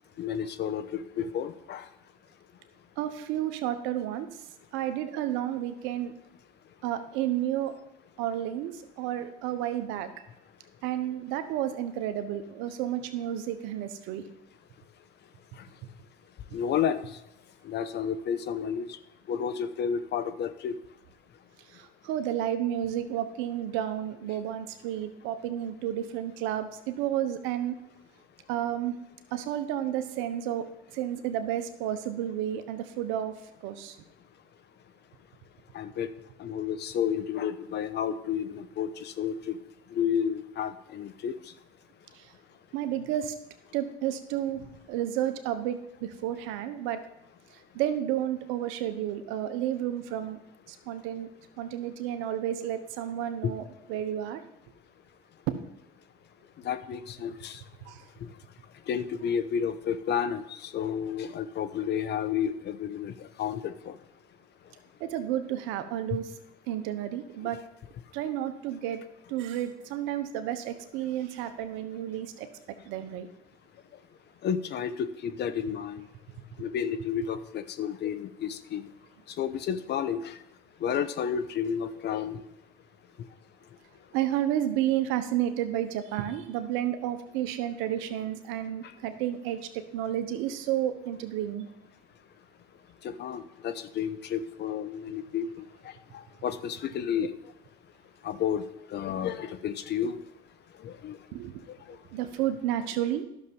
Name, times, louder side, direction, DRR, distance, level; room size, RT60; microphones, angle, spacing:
voice 1, 0.2-1.8 16.5-17.0 17.6-18.9 19.3-20.7 35.7-36.1 36.4-39.6 39.9-41.3 53.4-53.5 56.6-57.6 58.9-63.1 63.4-63.9 74.4-74.9 75.2-76.1 76.6-78.9 79.4-80.3 80.8-82.4 93.0-95.7 96.4-97.3 98.2-98.6 98.9-100.2 100.8-101.2, left 8 dB, 60° left, 12 dB, 0.9 m, -31 dB
voice 2, 3.0-4.3 4.7-6.1 6.8-7.7 8.2-10.1 10.8-14.2 21.7-27.8 28.5-29.0 29.3-30.7 30.9-33.3 33.6-33.9 42.1-42.2 42.7-43.3 43.7-47.0 47.7-50.4 50.7-51.3 51.6-53.6 53.9-54.4 55.5-55.6 57.8-58.0 65.0-66.3 66.7-67.6 68.1-69.0 69.3-72.5 72.8-73.3 84.1-91.7 101.3-101.6 102.1-103.2, right 11 dB, 85° right, 9 dB, 1.0 m, -31 dB
11.5 x 6.7 x 5.3 m, 0.82 s
supercardioid pair, 65°, 20 cm